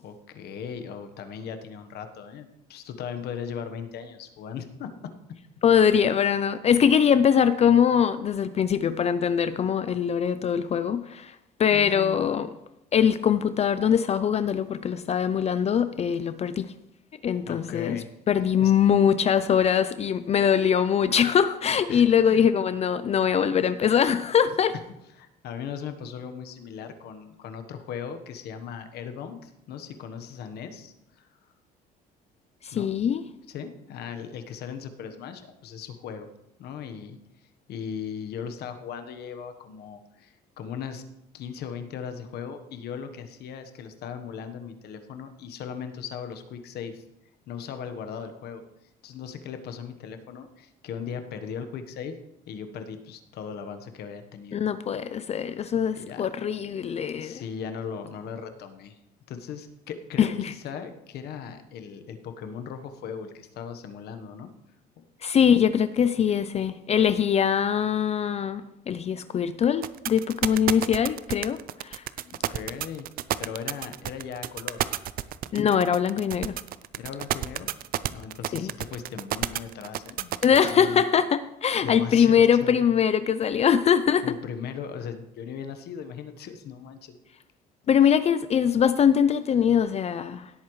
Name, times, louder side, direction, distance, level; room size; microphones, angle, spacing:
voice 1, 0.0-5.1 11.7-12.3 17.4-18.1 18.6-18.7 21.9-22.4 24.5-24.6 25.1-31.3 32.7-32.9 33.5-36.3 36.6-37.2 37.7-41.0 41.3-47.0 47.5-48.6 49.0-52.2 52.5-54.6 56.0-56.3 57.2-59.0 59.3-64.5 72.5-73.1 73.4-75.0 76.9-77.7 78.1-81.0 81.8-82.8 84.2-87.1 88.0-88.1, left 7 dB, 75° left, 1.2 m, -38 dB
voice 2, 5.6-11.3 11.6-12.5 12.9-16.7 17.2-24.7 32.6-33.2 54.5-57.4 60.2-60.5 65.2-72.0 75.5-76.6 78.5-78.7 80.4-84.2 87.9-90.5, left 8 dB, 40° left, 0.5 m, -22 dB
sound 1, 69.8-80.7, right 13 dB, 60° right, 0.5 m, -30 dB
17.5 x 8.3 x 3.2 m
cardioid pair, 110°, 17 cm